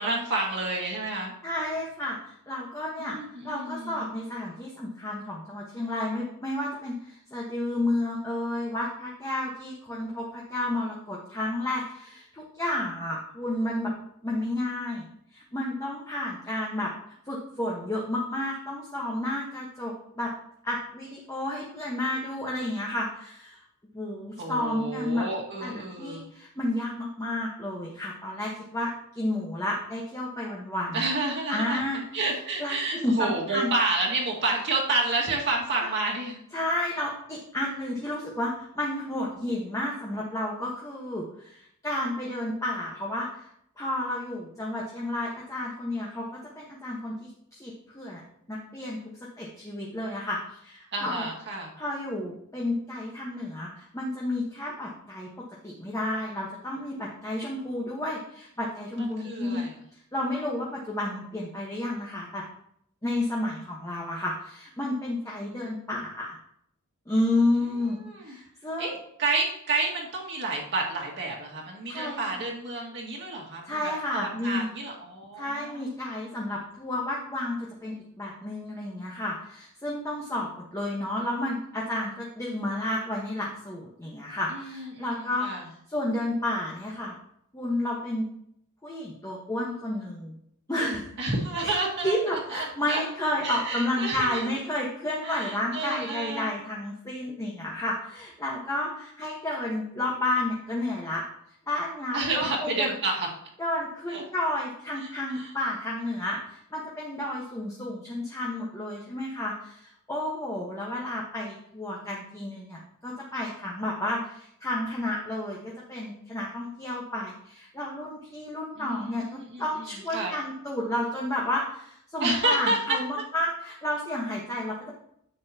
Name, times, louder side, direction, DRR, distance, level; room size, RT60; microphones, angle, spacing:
voice 1, 0.0-1.3 3.0-4.1 24.4-26.3 30.9-31.8 32.1-36.4 50.9-51.7 59.0-59.7 68.0-68.4 68.8-68.9 69.2-73.8 74.1-75.8 84.5-85.6 91.2-92.1 92.5-93.0 93.4-94.5 95.2-96.5 102.1-103.3 104.1-104.2 105.0-105.1 105.3-105.5 118.8-119.6 120.1-120.3 122.2-123.0, right 2 dB, 55° right, -2 dB, 1.9 m, -29 dB
voice 2, 1.4-3.2 3.4-13.9 14.2-16.9 17.3-20.3 20.6-23.6 23.9-25.3 25.6-31.0 31.5-32.0 32.6-33.7 36.5-43.5 43.8-46.3 46.5-48.2 48.5-49.0 49.4-51.2 51.8-55.3 55.6-59.6 60.1-62.4 63.0-66.4 67.1-68.9 71.9-72.4 73.6-74.7 75.4-85.6 85.9-87.2 87.5-88.3 88.8-90.3 90.7-91.1 91.6-91.7 92.0-101.2 101.7-102.9 103.6-115.6 115.9-119.2 119.6-125.0, left 1 dB, 15° left, -3 dB, 1.2 m, -31 dB
10.5 x 7.9 x 2.8 m, 0.72 s
head